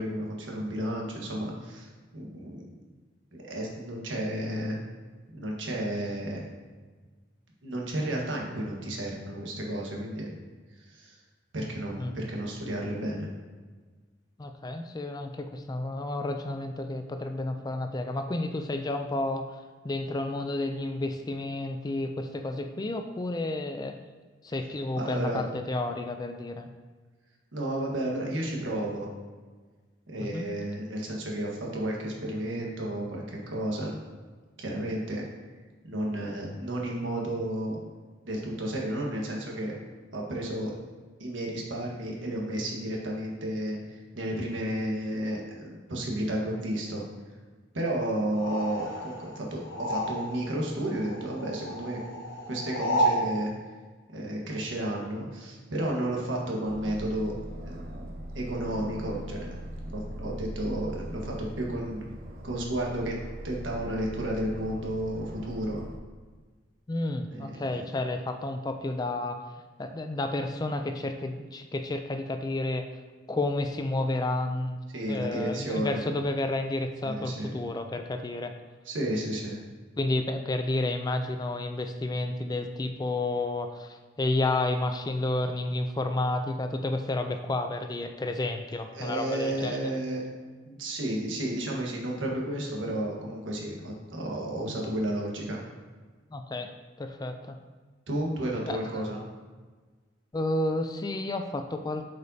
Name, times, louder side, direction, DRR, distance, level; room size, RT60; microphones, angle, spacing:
voice 1, 0.0-1.9 2.1-2.7 3.3-4.8 5.3-6.4 7.6-10.3 10.9-11.1 11.5-13.3 25.0-25.4 27.5-29.1 30.1-33.9 34.6-35.2 35.8-37.8 38.2-39.7 40.1-40.7 41.2-47.0 47.7-52.0 52.5-53.5 54.1-57.3 57.6-59.5 59.9-62.0 62.4-63.2 63.4-65.8 67.3-67.9 74.9-76.1 77.0-77.5 78.8-79.6 88.9-90.3 90.6-95.6 98.1-99.2, right 1 dB, 80° right, -2 dB, 1.4 m, -32 dB
voice 2, 14.4-19.4 19.8-23.9 24.4-26.7 30.2-30.5 66.9-69.4 69.8-72.8 73.3-74.8 75.1-78.5 80.0-89.8 96.3-96.7 97.0-97.6 98.7-99.2 100.3-102.1, left 2 dB, 20° left, 7 dB, 0.3 m, -31 dB
sound 1, 48.3-50.6 50.8-53.3, right 1 dB, 85° left, 1.0 m, -31 dB
Aircraft, 56.7-66.0, equal, 50° right, 0.6 m, -40 dB
7.9 x 5.1 x 2.7 m, 1.4 s
head